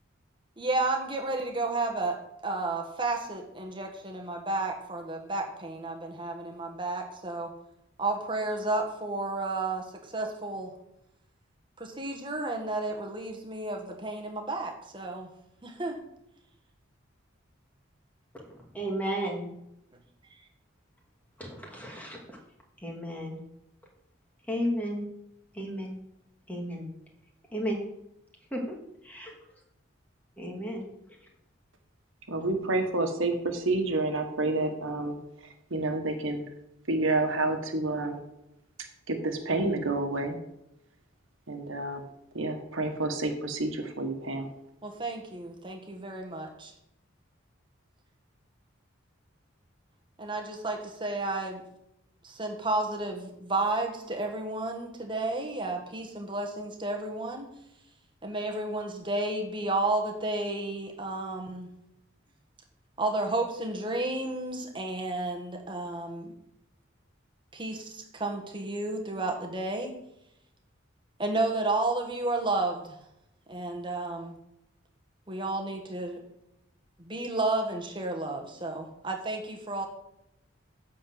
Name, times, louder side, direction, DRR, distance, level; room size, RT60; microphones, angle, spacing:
voice 1, 0.6-2.2 2.4-7.5 8.0-10.7 11.8-15.3 15.6-16.0 20.2-20.4 44.8-46.7 50.2-51.6 52.2-57.5 58.2-61.7 63.0-66.3 67.5-69.9 71.2-73.0 73.5-74.3 75.3-76.2 77.0-79.9, right 2 dB, 25° right, 1 dB, 1.5 m, -32 dB
voice 2, 18.7-19.5 21.4-22.2 22.8-23.4 24.5-25.1 25.6-26.0 26.5-26.9 27.5-27.8 28.5-28.8 29.2-29.3 30.4-30.8, equal, 10° left, -1 dB, 1.9 m, -33 dB
voice 3, 32.3-35.2 35.7-36.4 36.9-38.2 39.1-40.4 41.5-42.0 42.3-44.5, right 2 dB, 80° right, 5 dB, 1.5 m, -29 dB
10.5 x 4.5 x 7.7 m, 0.82 s
head